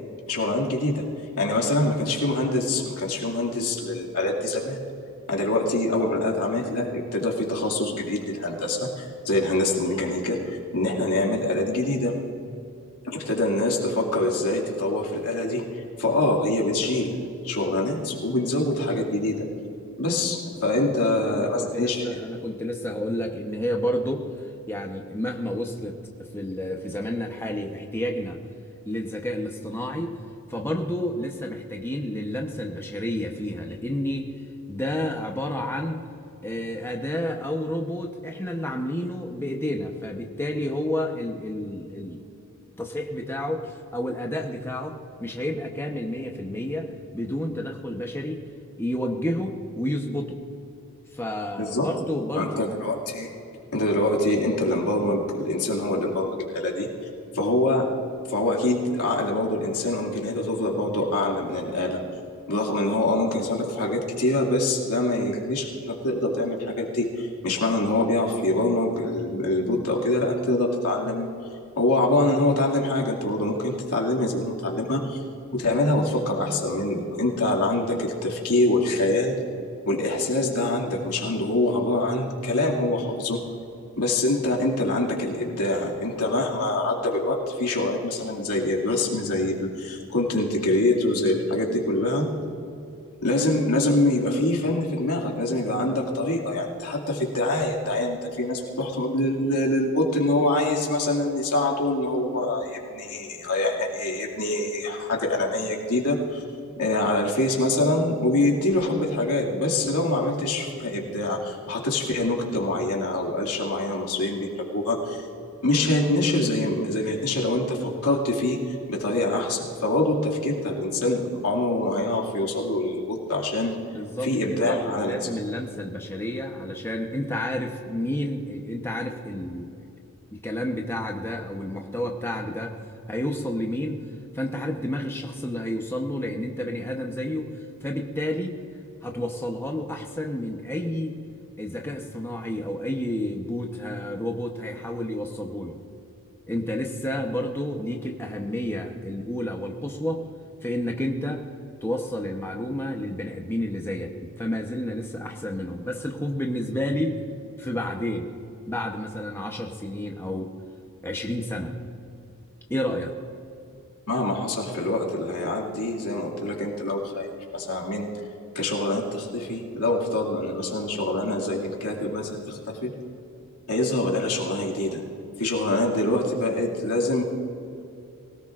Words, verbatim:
شغلانات جديدة. يعني مثلًا ما كانش في مهندس ما كانش في مهندس للآلات دي زمان. أنا دلوقتي أول ما بدأت عملت لأ، ابتدى في تخصُّص جديد للهندسة، زي هندسة الميكانيكا، إن إحنا نعمل آلات جديدة. ابتدى الناس تفكّر إزاي تطوّر في الآلة دي، فآه هي بتشيل شغلانات وبتزوّد حاجات جديدة، بس. فأنت مثلًا إيه بالظبط، شايف. انا كنت لسه هقول لك ان هي برضو يعني مهما وصلت في ال- في زماننا الحالي احتياجنا للذكاء الاصطناعي، فبرضو لسه محتاجين للمسة البشرية فيها، لان ده عبارة عن آه، أداة أو روبوت إحنا اللي عاملينه بإيدينا، فبالتالي هو ال- ال- التصحيح بتاعه أو الأداء بتاعه مش هيبقى كامل مية في المية بدون تدخل بشري يوجهه ويظبطه. بالضبط. فبرضه ما أنت برضه دلوقتي أنت دلوقتي أنت اللي مبرمج، الإنسان هو اللي مبرمج الآلة دي، فهو فهو أكيد عقل برضه الإنسان وإمكانياته تفضل برضه أعلى من الآلة، برغم إن هو آه ممكن يساعدك في حاجات كتيرة، بس ده ما يخليش إنك تقدر تعمل الحاجات دي. مش معنى إن هو بيعرف يبرمج ال- البوت أو كده لأ أنت تقدر تتعلم. هو عبارة عن إن هو اتعلم حاجة، أنت برضه ممكن تتعلمها زي ما هو اتعلمها وتعملها وتفكر أحسن منه. أنت عندك التفكير والخيال والإحساس ده عندك مش عنده، هو عبارة عن كلام هو حافظه. بس أنت أنت اللي عندك الإبداع. أنت مهما عدى بالوقت في شغلات مثلا زي الرسم، زي الكونتنت كريتور، زي الحاجات دي كلها، لازم لازم يبقى في فن في دماغك، لازم يبقى عندك طريقة. يعني انت حتى في الدعاية الدعاية انت في ناس بتروح تقول لل- للبوت ان هو عايز مثلا يساعده ان هو يبني يعني يبني حاجة إعلانية جديدة آه، على الفيس مثلا، وبيديله حبة حاجات. بس لو ما عملتش فيها إبداع، ما حطيتش فيها نكتة معينة أو قلشة معينة المصريين بيحبوها، مش هيتنشر زي زي ما هيتنشر لو انت فكرت فيه بطريقة أحسن. فبرضه التفكير بتاع الإنسان عمره ما هيعرف يوصل له للبوت عشان في بالظبط، إبداع لازم على لازم الإنسان. اللمسة البشرية، علشان انت عارف مين، انت عارف ال... الكلام بتاعك ده او المحتوى بتاعك ده هيوصل لمين، فانت عارف دماغ الشخص اللي هيوصل له لان انت بني ادم زيه، فبالتالي هتوصلها له احسن من اي ذكاء اصطناعي او اي بوت ه- روبوت هيحاول يوصله له. انت لسه برضو ليك الاهمية الاولى والقصوى في انك انت توصل المعلومة للبني ادمين اللي زيك، فما زلنا لسه احسن منهم. بس الخوف بالنسبة لي في بعدين، بعد مثلا عشر سنين او عشرين سنة، ايه رأيك؟ مهما حصل في الوقت اللي هيعدي، زي ما قلت لك، انت لو خايف مثلا من كشغلانات تختفي، لو افترضنا ان مثلا شغلانه زي الكاتب مثلا تختفي، هيظهر بدلها شغلانه جديده. في شغلانات دلوقتي بقت لازم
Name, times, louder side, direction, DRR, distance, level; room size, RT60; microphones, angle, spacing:
voice 1, 0.3-1.0 1.4-4.8 5.3-12.1 13.0-19.5 20.0-22.2 51.6-51.9 52.4-53.3 53.7-56.9 57.3-57.9 58.3-62.0 62.5-71.3 71.8-75.2 75.5-79.3 79.9-83.4 84.0-92.3 93.2-106.4 106.8-115.3 115.6-123.8 124.2-125.2 164.1-168.1 168.5-172.9 173.7-175.0 175.4-177.2, left 2 dB, 90° left, -2 dB, 2.4 m, -25 dB
voice 2, 21.0-24.2 24.7-28.4 28.9-30.1 30.5-34.3 34.7-36.0 36.4-42.3 42.8-48.4 48.8-50.4 51.1-52.7 123.9-124.3 124.6-129.7 130.3-132.8 133.1-134.0 134.3-137.5 137.8-138.6 139.0-141.2 141.6-145.8 146.5-150.3 150.6-151.4 151.8-157.2 157.6-158.3 158.7-160.5 161.0-161.8 162.7-163.2, left 1 dB, 10° left, 1 dB, 0.9 m, -30 dB
23.0 x 17.5 x 2.5 m, 2.8 s
head